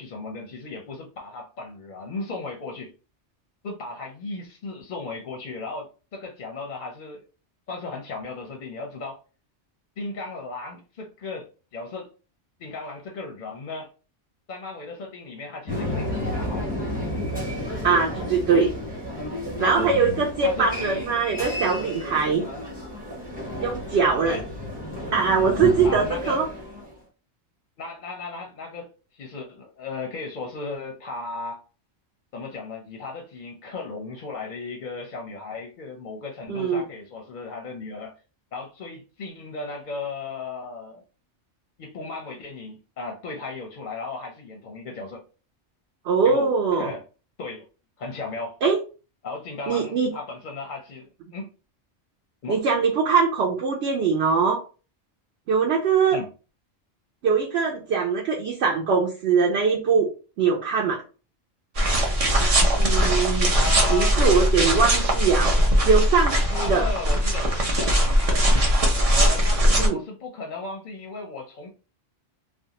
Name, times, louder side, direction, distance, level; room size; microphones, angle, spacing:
voice 1, 0.0-2.9 3.6-7.2 7.7-9.2 10.0-12.1 12.6-13.9 14.5-16.8 18.5-18.7 19.6-19.9 20.4-21.1 24.1-24.4 25.8-26.4 27.8-31.6 32.3-38.1 38.5-41.0 41.8-45.2 46.2-47.0 47.4-47.7 48.0-48.6 49.2-51.5 52.4-52.6 56.1-56.3 63.6-64.2 66.5-68.5 69.1-71.7, left 3 dB, 55° left, 0.6 m, -36 dB
sound 1, 15.7-26.9, left 1 dB, 10° right, 0.8 m, -32 dB
voice 2, 17.8-18.7 19.6-22.4 23.6-24.4 25.1-26.5 36.5-36.8 46.0-46.9 48.6-48.8 49.7-50.1 52.5-54.6 55.5-56.2 57.2-60.1 60.4-61.0 62.8-63.5 63.9-65.5 65.9-66.9 69.8-70.0, right 5 dB, 70° right, 0.8 m, -22 dB
sound 2, 61.7-69.9, equal, 50° right, 0.4 m, -20 dB
2.5 x 2.1 x 2.8 m
omnidirectional pair, 1.2 m